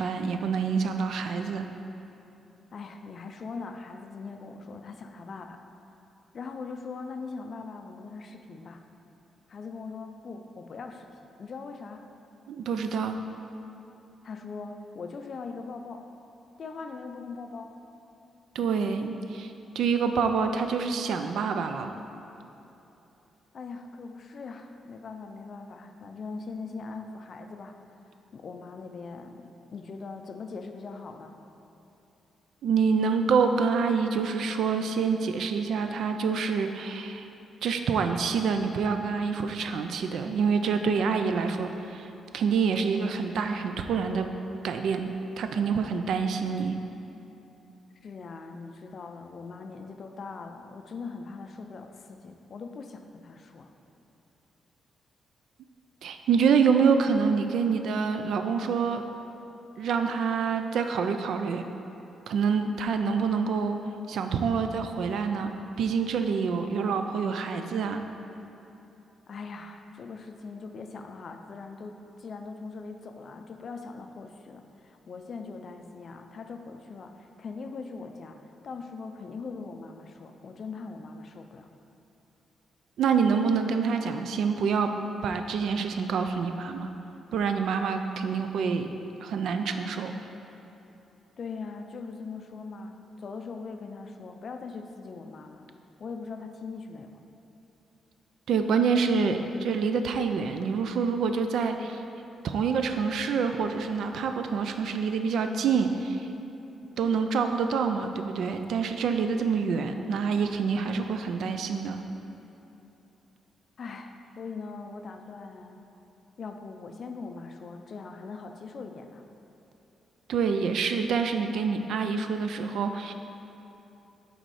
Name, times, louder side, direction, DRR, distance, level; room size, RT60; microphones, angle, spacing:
voice 1, 0.0-1.7 12.5-13.2 18.5-21.9 32.6-37.3 37.6-42.1 42.3-44.3 44.6-46.8 56.0-59.0 59.8-61.7 62.3-63.8 64.1-68.0 83.0-84.9 85.2-86.9 87.3-88.9 89.2-90.1 98.5-102.0 102.4-106.3 107.0-112.0 120.3-123.1, right 5 dB, 65° right, 7 dB, 0.4 m, -27 dB
voice 2, 2.7-5.6 6.3-8.8 9.5-11.1 11.4-12.1 14.2-16.1 16.6-17.8 23.5-27.7 28.3-31.4 48.0-53.7 69.3-81.7 91.4-95.7 96.0-97.1 113.8-115.8 116.4-119.3, left 4 dB, 40° left, 5 dB, 0.4 m, -41 dB
6.5 x 4.4 x 4.8 m, 3.0 s
cardioid pair, 165°, 0 cm